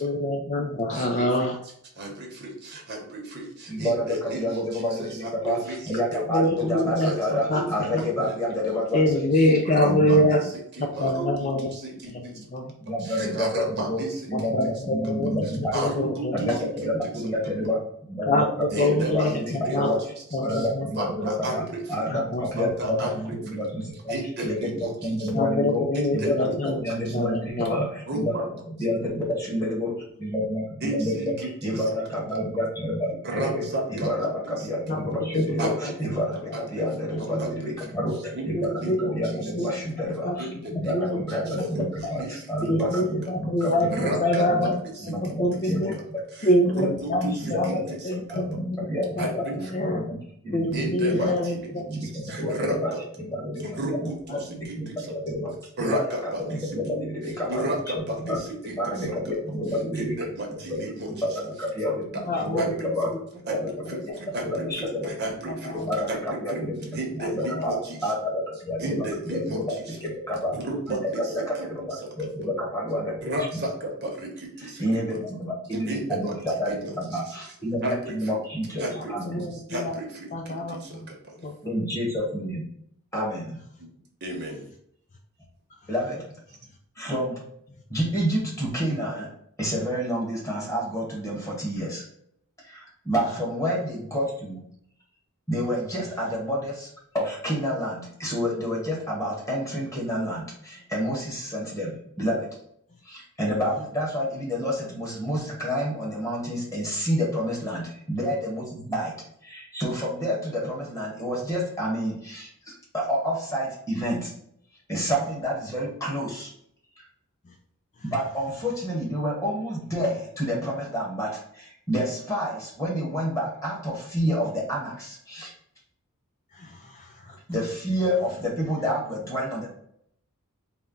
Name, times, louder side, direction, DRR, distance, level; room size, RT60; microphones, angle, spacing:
voice 1, 0.0-1.5 6.3-7.1 7.5-7.6 8.2-8.3 8.9-10.4 11.0-11.7 12.5-12.7 14.3-16.6 18.3-18.4 18.8-19.9 20.3-20.9 22.1-22.7 25.3-26.7 27.1-27.8 34.9-35.0 35.3-35.5 38.8-39.0 39.5-39.7 40.2-40.3 40.9-41.6 42.0-42.1 42.6-44.7 45.1-45.9 46.4-47.7 48.0-48.8 49.1-49.3 49.7-50.0 50.5-51.8 52.7-52.8 54.3-54.4 56.4-56.6 59.6-59.7 62.3-62.6 63.5-63.6 65.7-65.9 67.2-67.3 67.6-67.7 79.2-79.9 80.3-80.8 81.4-81.5 126.6-127.1, left 1 dB, 35° left, 3 dB, 0.4 m, -25 dB
voice 2, 0.9-1.5 1.9-8.8 9.3-12.4 13.0-14.3 15.0-15.1 15.7-16.7 17.0-17.1 18.7-20.0 20.5-20.7 21.0-22.0 22.6-23.6 24.1-25.3 25.9-27.2 28.1-28.4 30.8-31.9 32.3-32.4 33.2-34.3 34.6-34.7 35.6-35.9 36.5-36.6 37.4-37.7 38.3-39.4 40.4-41.2 41.5-42.5 43.8-46.0 46.3-48.5 49.2-49.7 50.7-51.6 51.9-53.0 53.6-55.1 55.8-57.0 57.5-59.2 59.9-61.4 61.8-61.9 62.4-62.9 63.5-63.6 63.9-65.7 66.1-66.6 66.9-68.1 68.8-70.0 70.5-71.3 71.9-72.1 73.2-75.2 75.7-76.3 76.7-77.5 77.8-78.3 78.8-79.1 79.5-81.4 83.8-83.9 84.2-84.6, right 1 dB, 45° right, 0 dB, 0.9 m, -34 dB
voice 3, 3.7-5.6 5.9-9.0 9.8-10.3 12.8-14.0 14.3-15.9 16.3-17.8 18.1-20.0 20.4-21.6 21.9-24.2 24.4-25.8 26.1-29.9 30.2-31.4 31.6-33.6 33.9-44.2 44.5-44.7 45.0-45.8 46.1-46.2 46.8-46.9 47.4-48.0 48.3-49.4 49.8-50.2 50.4-51.3 51.7-52.9 53.2-55.5 55.8-58.4 58.6-60.1 60.5-60.8 61.1-62.2 62.5-63.1 64.1-64.2 64.4-65.1 65.8-67.0 67.3-70.6 70.9-71.0 71.3-73.5 74.6-79.4 81.6-82.6 83.1-83.6 85.9-86.2 87.0-87.4 87.9-89.3 89.6-92.0 92.6-94.6 95.5-102.5 103.0-109.1 109.4-114.3 114.9-116.5 117.0-117.1 118.0-125.5 127.5-129.7, equal, 15° left, -3 dB, 1.2 m, -29 dB
4.2 x 2.2 x 3.8 m, 0.69 s
head